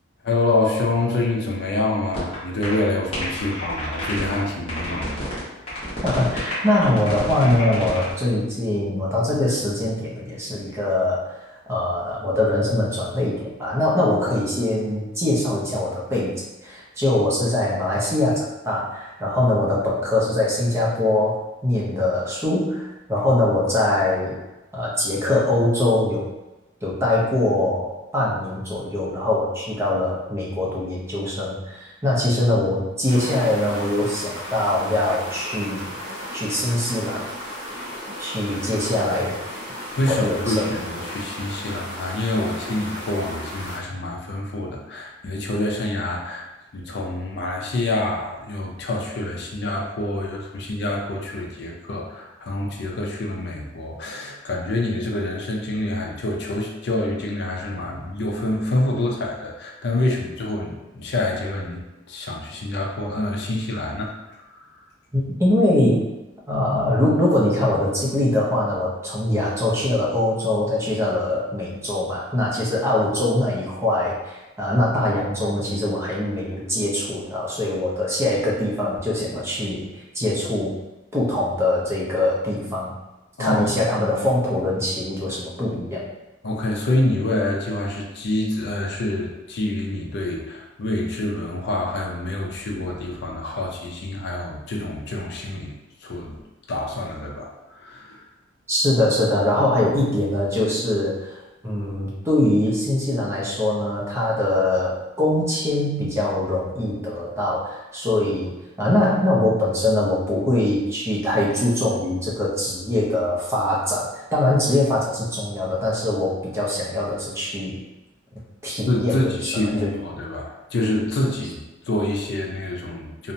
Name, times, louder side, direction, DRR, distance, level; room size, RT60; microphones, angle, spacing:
voice 1, 0.2-5.7 40.0-46.5 46.7-64.9 83.4-83.7 86.4-95.7 96.0-96.4 96.7-98.3 118.9-121.6 121.8-123.3, left 2 dB, 60° left, -1 dB, 0.4 m, -26 dB
sound 1, 2.1-2.4 2.6-2.7 3.1-4.4 4.7-5.4 5.7-8.1, left 1 dB, 30° left, 1.0 m, -30 dB
voice 2, 6.0-11.3 11.7-24.4 24.7-26.3 26.8-35.9 36.3-37.3 38.2-39.4 40.1-40.7 65.1-66.1 66.5-80.7 81.1-82.9 83.4-86.0 98.7-101.4 101.6-108.5 108.8-117.8 118.6-119.2 119.4-119.5, left 1 dB, 15° right, -5 dB, 0.5 m, -22 dB
sound 2, 33.1-43.8, equal, 60° right, 0.8 m, -35 dB
2.7 x 2.0 x 2.6 m, 1.0 s
head